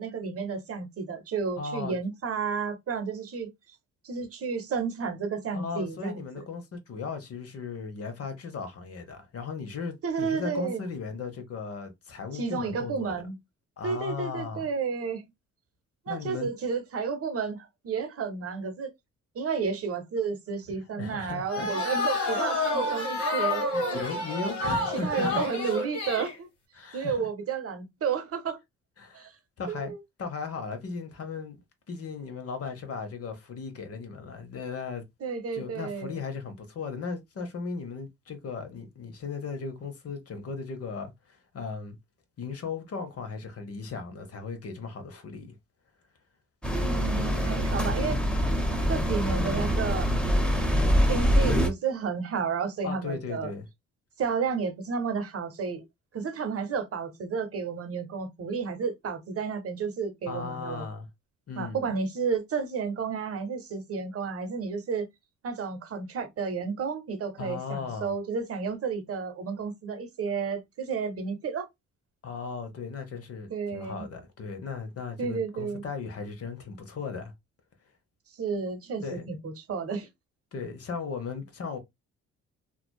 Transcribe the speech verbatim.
那个里面的相机的，就去研发，哦、不然就是去就是去生产这个相机。哦，所以你们的公司主要其实是研发制造行业的，然后你是对对对对你是在公司里面的这个财务其中一个部门。对对对对对。那确实，其实财务部门也很难，可是因为也许我是实习生啊，然后我就比较轻松一些，其他人都很努力的，只有我比较懒惰。倒还倒还好了，毕竟他们，毕竟你们老板是把这个福利给了你们了，那那对对对，那福利还是很不错的。那那说明你们这个，你你现在在这个公司整个的这个嗯营收状况还是很理想的，才会给这么好的福利。好吧，因为这几年的那个经济不是很好，然后所以他们的销量也不是那么的好，所以可是他们还是有保持着给我们员工的福利，还是保持在那边，就是给我们的啊，嗯、啊，不管你是正式员工啊，还是实习员工啊，还是你就是那种 contract 的员工，你都可以享受，哦、就是享用这里的我们公司的一些这些 benefit 咯。哦，对，那真是挺好的，对，那那这个公司待遇还是真挺不错的。是，确实挺不错的。对，像我们像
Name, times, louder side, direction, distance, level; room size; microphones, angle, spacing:
voice 1, 0.0-3.5 4.0-6.2 10.0-10.8 12.3-13.3 13.8-15.2 16.1-18.9 19.3-24.0 24.4-26.5 26.9-28.6 29.1-29.3 29.7-30.0 35.2-36.2 46.8-48.2 48.9-50.4 51.1-53.5 54.2-55.8 56.1-60.9 61.6-65.1 65.4-71.7 73.5-74.1 75.2-75.8 78.4-80.1, right 5 dB, 50° right, 0.8 m, -32 dB
voice 2, 1.6-2.0 5.5-13.2 13.8-14.7 16.1-16.5 20.9-21.9 23.7-25.4 26.7-27.3 29.0-29.3 29.6-29.9 30.2-31.6 31.9-35.0 35.5-42.0 42.4-45.5 52.8-53.6 60.3-61.1 61.5-61.9 67.4-68.1 72.2-77.3 79.0-79.3 80.5-81.8, left 5 dB, 50° left, 0.9 m, -37 dB
sound 1, 21.5-26.3, left 2 dB, 65° left, 1.5 m, -29 dB
sound 2, 46.6-51.7, equal, 5° left, 0.8 m, -24 dB
2.6 x 2.3 x 2.2 m
supercardioid pair, 70°, 31 cm